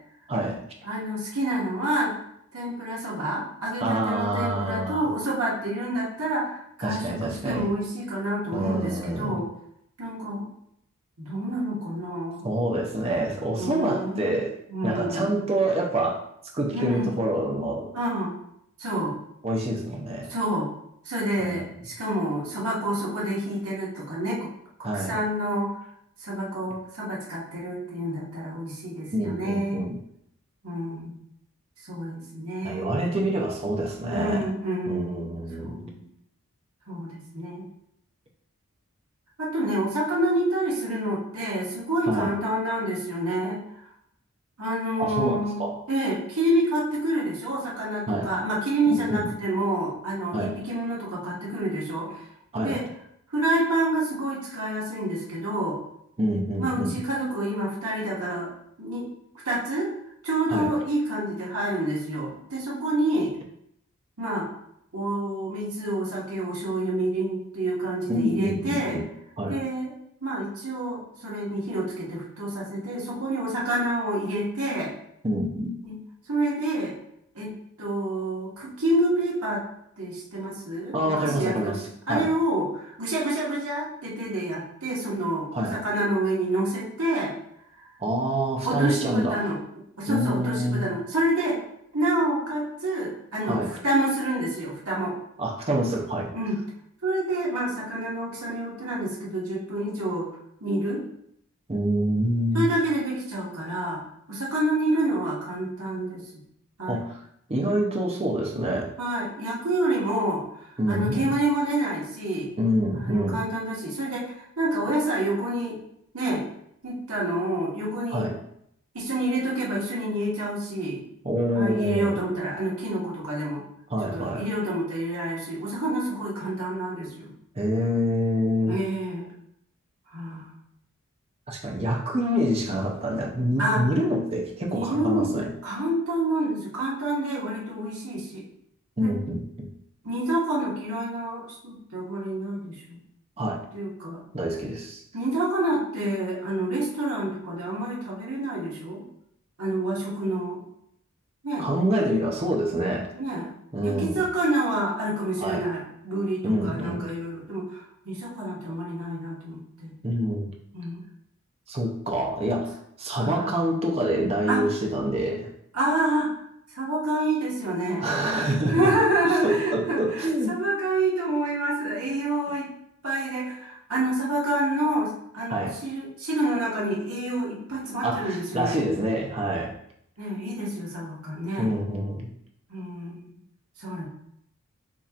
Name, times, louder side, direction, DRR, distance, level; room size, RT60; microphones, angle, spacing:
voice 1, 0.8-2.1 2.5-9.5 10.0-10.5 11.2-12.5 13.6-14.3 14.7-15.4 16.7-17.1 17.9-18.4 18.8-19.1 20.3-20.7 21.0-24.5 24.8-25.7 26.2-29.8 30.6-31.2 31.9-32.9 34.1-35.3 35.6-36.0 36.9-37.6 39.4-43.6 44.6-45.6 45.9-52.2 52.6-52.8 53.3-55.8 56.6-58.5 58.8-59.1 59.4-59.9 60.2-63.3 64.2-64.5 64.9-69.0 69.5-69.9 70.2-74.9 75.8-76.0 76.3-76.9 77.3-77.5 77.8-79.6 80.0-81.7 82.1-87.3 88.6-89.6 90.0-91.6 91.9-93.6 93.8-95.1 96.3-96.6 97.0-100.3 100.6-101.0 102.5-104.0 104.3-106.2 106.8-107.0 109.0-110.4 110.9-112.5 113.1-115.8 116.1-116.4 116.8-118.3 118.9-121.0 121.5-123.6 124.0-127.3 128.7-129.3 130.1-130.5 133.6-133.8 134.7-135.3 135.6-138.4 139.0-139.1 140.0-143.0 143.7-144.2 145.1-149.0 149.6-150.6 151.4-151.7 153.1-153.5 153.8-159.9 160.7-161.0 163.2-163.5 164.5-164.6 165.7-166.3 166.7-168.1 168.7-172.7 173.0-178.8 180.2-181.7 182.7-183.3 183.8-184.0, right 1 dB, 80° right, -5 dB, 1.6 m, -28 dB
voice 2, 3.8-5.1 6.8-7.7 8.5-9.4 12.4-14.5 14.8-16.2 16.5-17.9 19.4-20.3 21.4-21.7 24.8-25.2 29.1-30.0 32.6-34.5 34.9-35.8 42.1-42.3 45.0-45.8 48.1-48.3 48.9-49.3 50.3-50.5 52.5-52.8 56.2-57.0 60.5-60.7 68.1-69.1 69.4-69.6 75.2-75.8 80.9-82.3 85.5-85.8 88.0-89.4 90.1-90.9 93.4-93.7 95.4-96.3 101.7-102.7 106.9-107.2 107.5-108.9 110.8-111.3 112.6-113.4 118.1-118.4 121.2-122.2 123.9-124.4 127.6-128.8 131.5-135.5 139.0-139.7 143.4-143.6 144.3-145.0 151.6-153.1 153.7-154.2 155.4-155.6 156.4-157.1 160.0-160.5 161.7-165.5 168.0-168.9 169.4-170.6 175.5-175.7 178.0-179.7 181.6-182.3, right 1 dB, 25° right, 0 dB, 0.6 m, -26 dB
7.2 x 2.9 x 2.5 m, 0.73 s
head